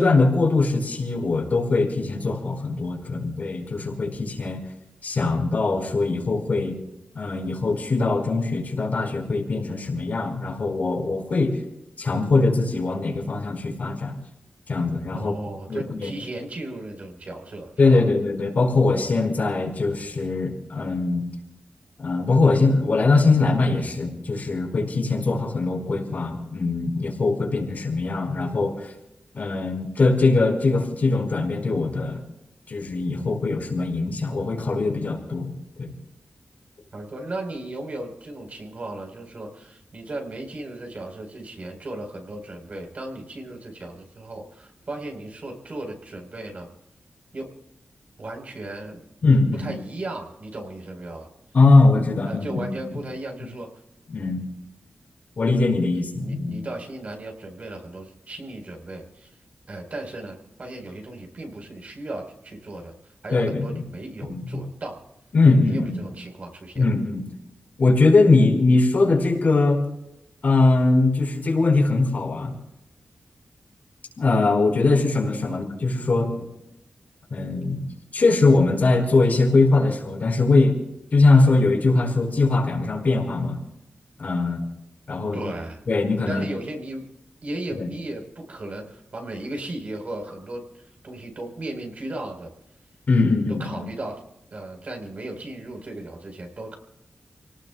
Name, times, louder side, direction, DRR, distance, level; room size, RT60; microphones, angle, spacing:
voice 1, 0.0-4.6 5.0-6.7 7.1-11.6 12.0-14.2 14.7-15.3 15.7-16.1 17.8-21.2 22.0-28.9 29.3-32.2 32.7-35.9 49.2-49.7 51.5-52.9 54.1-54.4 55.4-56.6 63.3-63.8 64.2-64.6 65.3-66.0 66.8-67.2 67.8-69.8 70.4-72.5 74.2-76.3 77.3-77.9 78.1-80.7 81.1-83.6 84.2-84.6 85.1-85.5 85.9-86.5 87.8-87.9 93.1-93.8, left 3 dB, 60° left, 2 dB, 4.7 m, -21 dB
voice 2, 15.1-18.0 36.9-46.7 47.3-47.5 48.2-49.0 49.5-51.3 52.2-53.7 56.2-59.3 59.7-62.9 63.2-65.0 65.6-66.8 75.4-75.7 85.3-85.8 86.3-87.0 87.4-92.5 93.6-94.2 94.5-96.8, right 2 dB, 50° right, 3 dB, 4.4 m, -36 dB
30.0 x 18.5 x 2.3 m, 0.86 s
wide cardioid pair, 135°, 3 cm